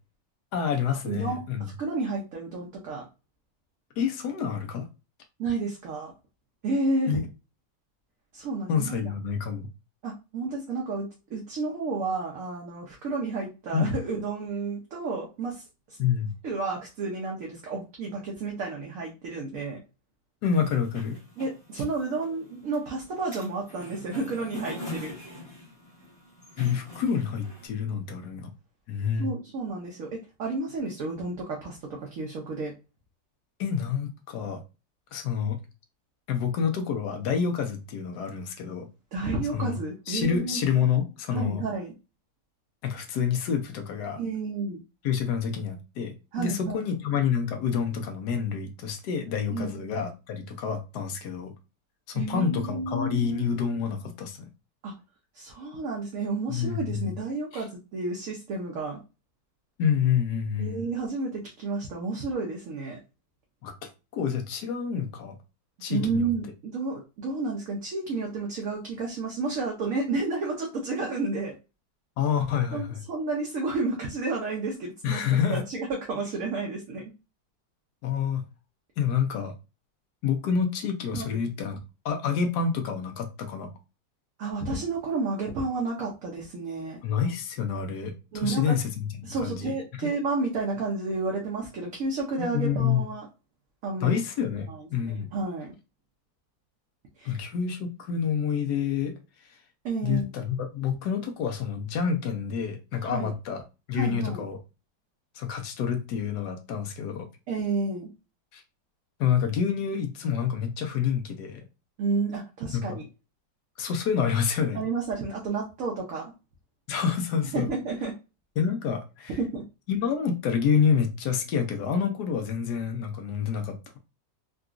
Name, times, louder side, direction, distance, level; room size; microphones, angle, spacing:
voice 1, 0.5-1.7 4.0-4.9 7.1-7.2 8.7-9.7 13.7-13.9 16.0-16.3 20.4-21.2 26.6-28.5 28.9-29.3 33.6-34.6 35.1-35.6 36.3-38.9 39.5-39.8 40.1-41.6 42.8-44.2 45.0-51.5 52.1-54.5 56.5-57.2 57.5-57.6 59.8-60.9 63.6-63.7 64.1-65.4 65.8-66.3 72.2-73.0 75.0-75.6 78.0-78.4 79.0-79.5 80.2-81.8 82.0-83.7 87.0-89.1 89.4-89.7 90.0-90.1 92.4-93.0 94.0-95.3 97.2-99.1 100.0-103.6 103.9-104.6 105.3-107.3 108.5-108.6 109.2-111.6 112.7-112.8 113.8-114.8 116.9-117.7 118.6-119.4 119.9-124.0, left 7 dB, 70° left, 1.1 m, -28 dB
voice 2, 1.0-3.1 5.4-6.1 6.6-7.2 8.3-9.0 10.0-15.6 15.9-16.0 16.4-19.8 21.4-25.2 29.2-32.7 39.1-40.6 41.3-41.9 44.2-44.8 46.3-46.8 49.5-49.8 52.1-53.5 54.8-54.9 55.3-59.0 60.6-63.0 65.9-71.6 72.7-77.0 81.1-81.4 84.4-87.0 88.3-88.7 89.2-93.3 93.8-94.2 94.7-95.7 97.2-97.4 99.8-100.3 103.0-103.3 103.9-104.4 107.5-108.1 112.0-113.1 114.7-116.3 117.5-118.1 119.4-119.6, right 3 dB, 60° right, 0.9 m, -31 dB
sound 1, 20.4-27.7, left 2 dB, 25° left, 1.0 m, -43 dB
3.7 x 2.3 x 2.4 m
omnidirectional pair, 1.9 m